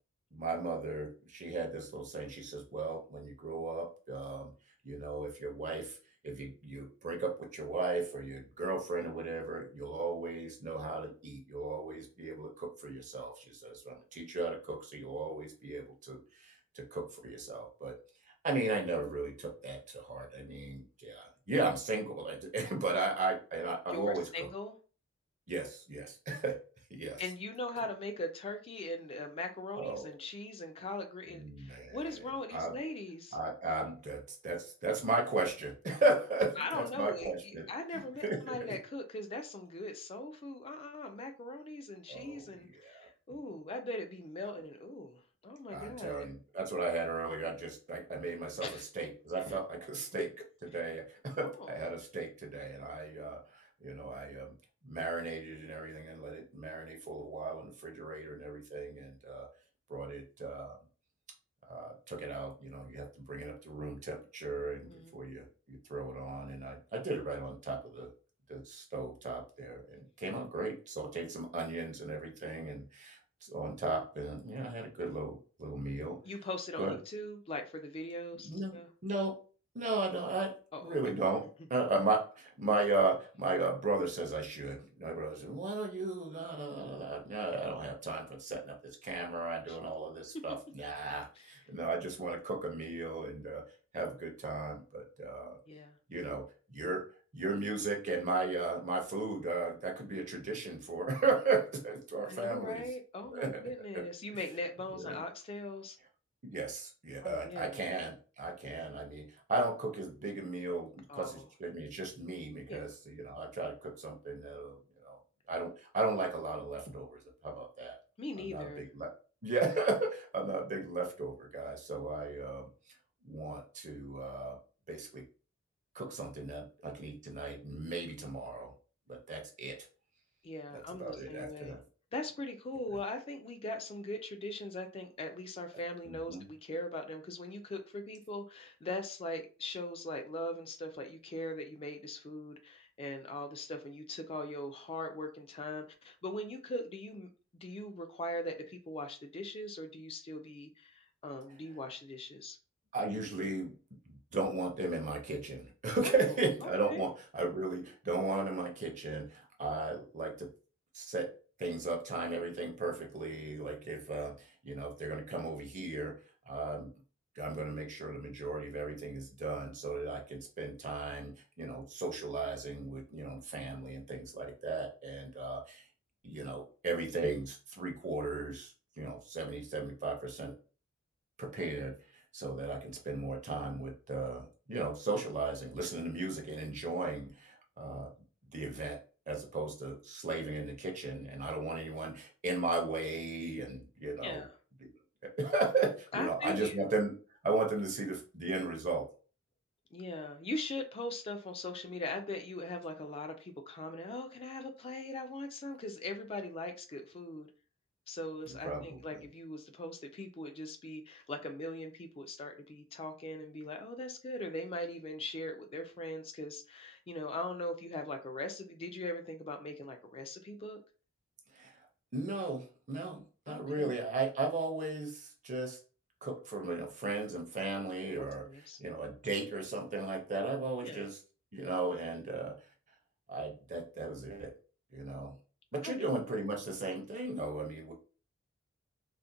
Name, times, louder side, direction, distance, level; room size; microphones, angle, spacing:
voice 1, 0.3-4.5 4.8-6.0 6.2-18.0 18.4-24.2 25.5-26.6 26.9-27.2 29.7-30.1 31.4-32.0 32.5-32.8 33.3-37.7 37.9-38.6 42.1-42.4 42.8-43.1 45.7-48.7 48.9-50.3 50.7-54.5 54.8-59.5 59.9-60.8 61.7-68.1 68.5-76.2 76.8-77.0 78.4-78.8 79.0-79.4 79.7-80.5 80.8-93.6 93.9-95.6 96.1-97.1 97.3-102.8 103.3-103.6 103.9-104.1 104.9-105.2 106.4-114.8 115.0-115.2 115.5-118.0 118.4-119.1 119.4-122.7 123.2-124.6 124.9-125.2 125.9-128.7 129.1-129.8 131.0-131.8 136.1-136.4 152.9-153.7 154.1-160.5 160.9-161.3 161.6-166.2 166.5-166.9 167.4-171.3 171.6-175.8 176.2-178.7 179.0-180.5 181.4-188.1 188.5-189.0 189.3-194.4 194.8-194.9 195.4-197.1 197.4-199.1 208.6-209.0 221.6-221.7 222.1-225.8 226.2-228.4 228.8-231.2 231.5-232.6 233.3-234.5 234.9-235.4 235.7-237.9, right 3 dB, 40° right, 0.6 m, -36 dB
voice 2, 23.9-24.8 27.2-33.4 36.6-37.3 37.7-46.2 48.6-48.8 49.3-49.6 51.6-51.8 64.8-65.1 76.2-78.9 80.7-81.0 89.7-89.8 91.4-91.5 95.7-96.0 102.2-106.0 107.2-107.8 111.1-111.5 112.7-112.9 118.2-118.9 130.4-131.8 132.1-147.3 147.6-152.6 156.0-156.4 156.6-157.1 194.2-194.6 196.1-196.9 199.9-207.5 208.1-220.8 223.5-223.9 228.2-228.8 230.8-231.1 235.8-236.1, left 1 dB, 30° left, 0.3 m, -41 dB
2.4 x 2.1 x 2.6 m
head